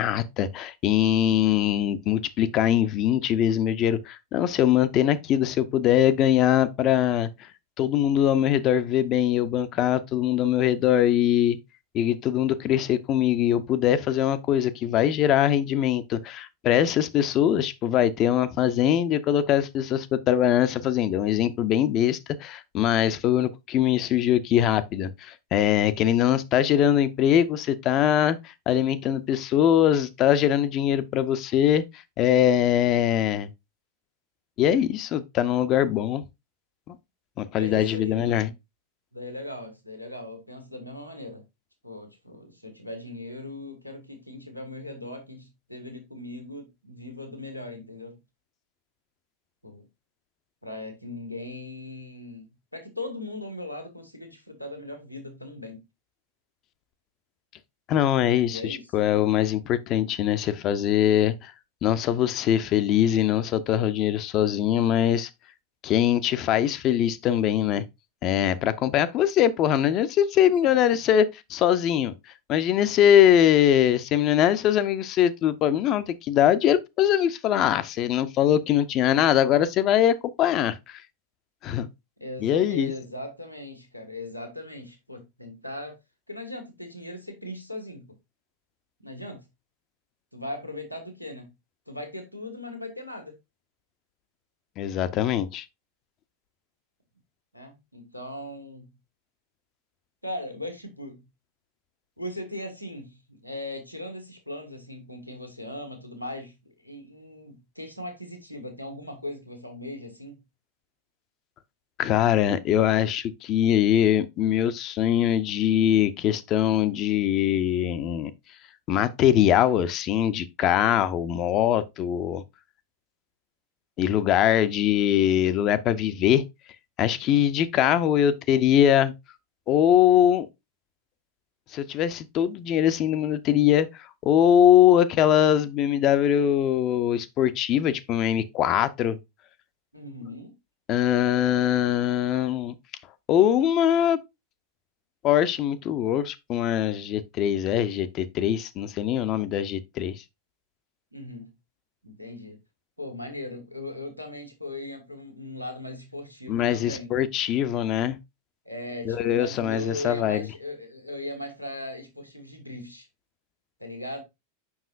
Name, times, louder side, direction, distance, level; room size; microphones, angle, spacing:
voice 1, 0.0-7.3 7.8-11.6 11.9-28.4 28.7-31.8 32.2-33.5 34.6-36.2 36.9-37.0 37.4-38.5 57.9-61.5 61.8-65.3 65.8-67.9 68.2-71.2 71.5-72.1 72.5-81.0 81.6-81.9 82.4-82.9 94.8-95.6 112.0-118.3 118.9-122.4 124.0-126.4 127.0-129.1 129.7-130.5 131.7-139.2 140.9-142.7 143.3-144.2 145.2-150.1 156.5-158.2 159.1-160.5, left 10 dB, 35° left, 0.6 m, -22 dB
voice 2, 37.6-38.5 39.1-41.4 41.8-48.2 49.6-49.8 50.6-55.8 58.5-58.9 70.4-70.8 82.2-86.0 86.3-88.1 89.0-89.4 90.3-91.5 91.9-93.4 97.5-98.9 100.2-101.2 102.2-110.4 139.9-140.6 151.1-151.5 152.0-152.6 153.0-157.2 158.6-163.1 163.8-164.2, left 2 dB, 90° left, 1.4 m, -38 dB
7.1 x 5.5 x 2.4 m
figure-of-eight pair, 90°, 0 cm